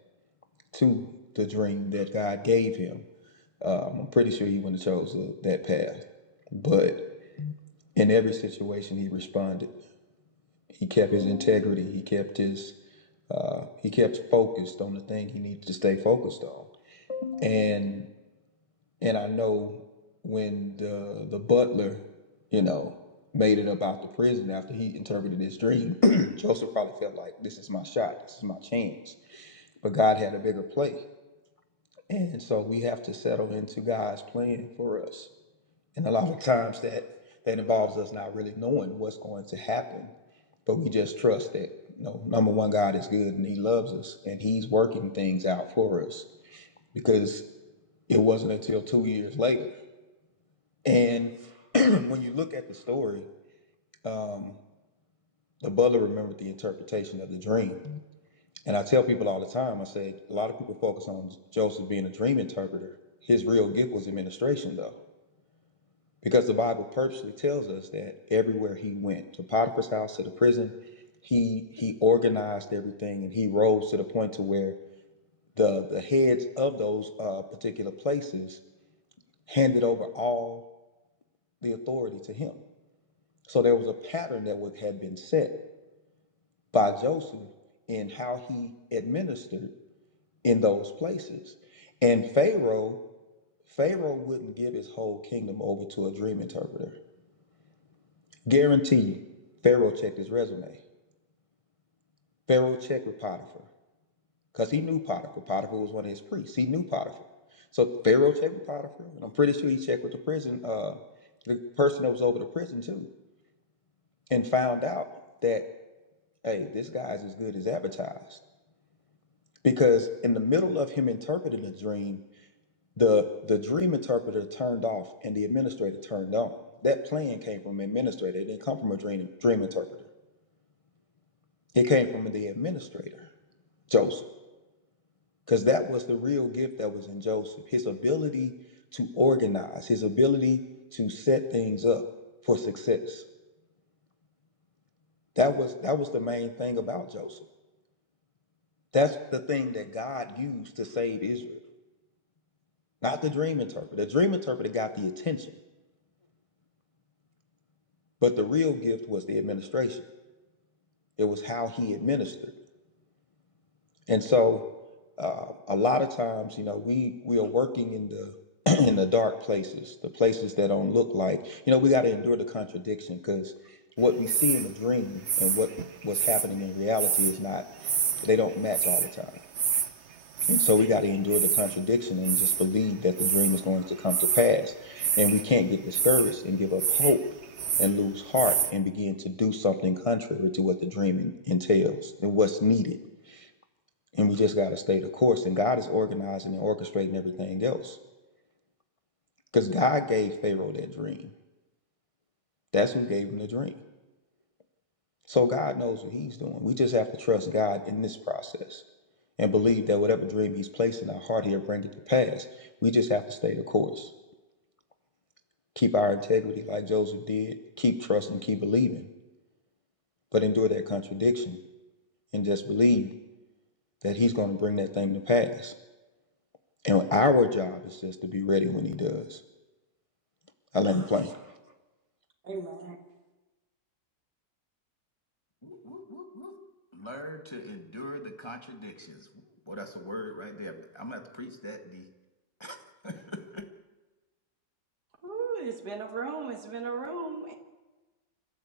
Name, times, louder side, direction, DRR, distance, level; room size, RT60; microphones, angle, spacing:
voice 1, 0.7-1.1 1.3-3.0 3.6-6.0 6.5-6.9 7.4-7.5 8.0-9.7 10.8-12.7 13.3-18.1 19.0-19.7 20.2-22.0 22.5-22.9 23.3-31.0 32.1-35.3 36.0-37.0 37.5-40.1 40.7-41.7 42.0-46.7 46.9-47.4 48.1-49.7 50.8-51.3 51.7-53.2 54.0-54.5 55.6-58.0 58.7-62.9 63.2-64.9 66.2-69.2 69.5-70.7 71.2-74.7 75.6-78.6 79.5-80.6 81.6-82.5 83.5-85.5 86.7-87.5 87.9-89.7 90.4-93.0 93.8-96.9 98.5-99.2 99.6-100.7 102.5-103.4 104.5-107.1 107.7-111.0 111.4-113.1 114.3-115.1 115.4-115.6 116.4-118.4 119.6-122.2 123.0-126.5 126.8-129.9 131.7-133.3 133.9-134.2 135.5-138.5 138.9-140.6 140.9-142.0 142.4-143.2 145.4-147.4 148.9-151.6 153.0-155.5 158.2-160.0 161.2-162.5 164.1-164.6 165.2-168.3 168.7-175.7 176.0-177.9 178.2-179.3 180.5-187.2 187.8-193.0 193.3-193.5 194.1-198.0 199.5-201.3 202.7-203.7 205.3-208.8 209.4-214.1 215.8-219.1 220.3-221.6 222.3-223.1 224.0-225.7 226.8-229.4 230.7-231.4, left 3 dB, 40° left, 9 dB, 0.4 m, -26 dB
sound 1, 174.3-174.7 175.3-176.5 177.0-177.4 177.8-178.3 178.5-179.1 179.5-179.9 180.4-180.9 181.1-181.8 182.2-182.7 183.2-183.6 184.0-184.5 185.0-185.4 185.9-186.3 186.8-187.2 187.4-188.0 188.4-188.7, right 8 dB, 50° right, 1.0 m, -26 dB
voice 2, 232.4-233.0 245.2-247.5, right 5 dB, 65° right, 4 dB, 2.5 m, -35 dB
voice 3, 235.6-236.5 236.9-242.1 242.6-243.6, left 1 dB, 15° left, 5 dB, 1.5 m, -41 dB
29.0 x 13.0 x 8.3 m, 1.2 s
omnidirectional pair, 1.8 m